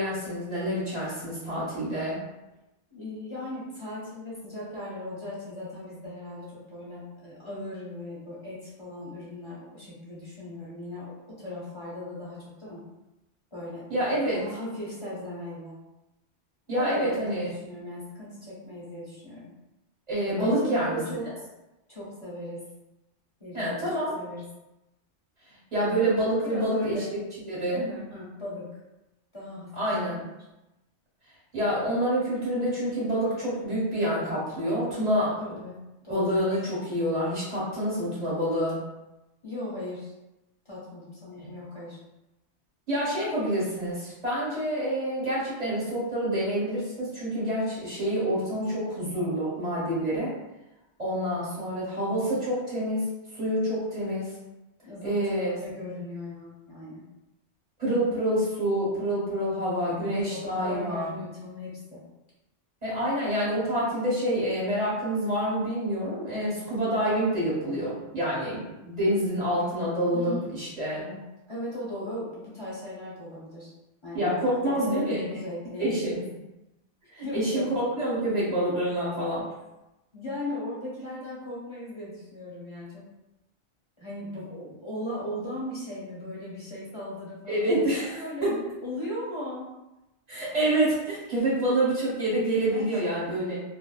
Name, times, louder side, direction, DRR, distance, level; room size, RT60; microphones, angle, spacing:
voice 1, 0.0-2.2 13.9-14.4 16.7-17.5 20.1-21.0 23.5-24.1 25.7-27.0 27.5-27.8 29.8-30.2 31.5-35.3 36.1-38.8 42.9-50.3 51.0-53.0 53.3-54.3 55.0-55.6 57.8-61.2 62.8-71.0 74.1-75.2 75.8-76.2 77.1-79.5 87.5-88.5 90.3-93.6, right 1 dB, 35° right, -10 dB, 1.3 m, -27 dB
voice 2, 2.9-12.8 13.5-13.9 14.3-15.7 16.7-19.5 20.4-21.3 21.9-22.6 23.4-23.8 24.1-24.4 26.4-27.1 27.7-28.7 29.3-30.2 35.4-35.8 36.0-36.6 39.4-40.1 40.7-42.0 54.8-57.0 60.0-62.0 70.1-70.4 70.9-71.2 71.5-73.7 74.0-76.2 77.2-77.8 80.1-83.0 84.0-89.7 92.7-92.9, left 1 dB, 30° left, -8 dB, 0.7 m, -38 dB
2.5 x 2.1 x 2.4 m, 0.97 s
omnidirectional pair, 1.2 m